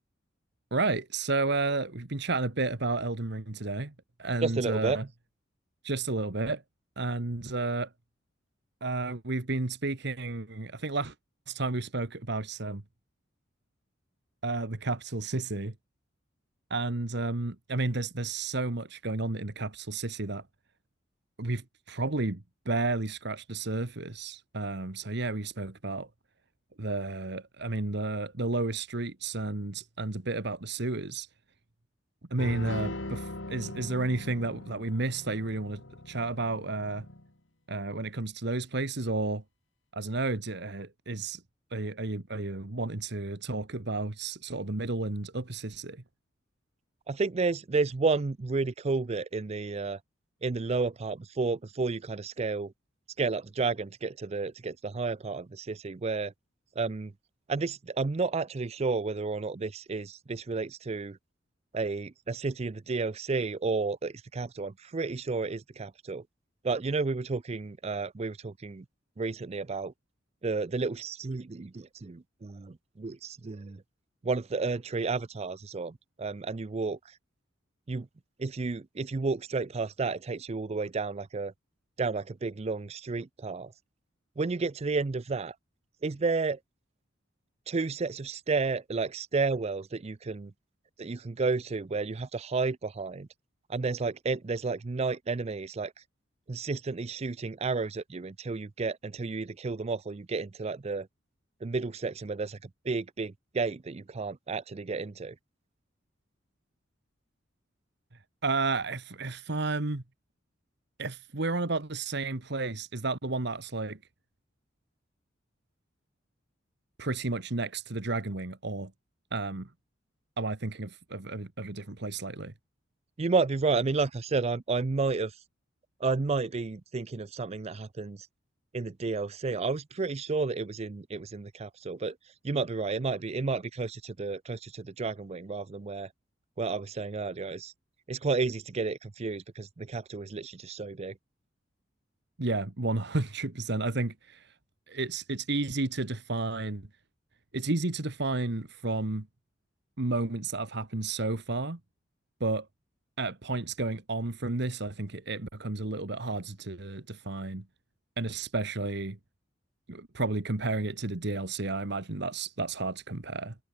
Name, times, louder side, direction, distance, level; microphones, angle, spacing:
voice 1, 0.7-3.9 4.2-5.0 5.8-6.6 7.0-7.9 8.8-11.1 11.5-12.8 14.4-15.7 16.7-20.4 21.4-26.1 26.8-31.3 32.3-37.0 37.7-39.4 39.9-41.4 41.7-46.0 108.4-110.0 111.0-114.0 117.0-118.9 119.3-119.7 120.4-122.5 142.4-144.5 144.9-146.9 147.5-149.3 150.0-151.8 152.4-152.7 153.2-157.6 158.2-159.2 159.9-163.5, right 3 dB, 60° right, 1.5 m, -32 dB
voice 2, 4.4-5.0 47.1-50.0 50.4-52.7 53.2-56.3 56.8-57.1 57.5-61.2 61.7-66.2 66.6-68.8 69.2-69.9 70.4-73.8 74.2-77.2 77.9-78.1 78.4-81.5 82.0-83.7 84.4-85.6 86.0-86.6 87.7-90.5 91.0-93.3 93.7-95.9 96.5-101.1 101.6-102.6 102.8-105.4 123.2-125.4 126.0-128.3 128.7-132.2 132.4-136.1 136.6-137.7 138.1-141.1, right 4 dB, 35° right, 0.5 m, -31 dB
sound 1, 32.4-37.3, left 1 dB, 80° left, 2.7 m, -40 dB
head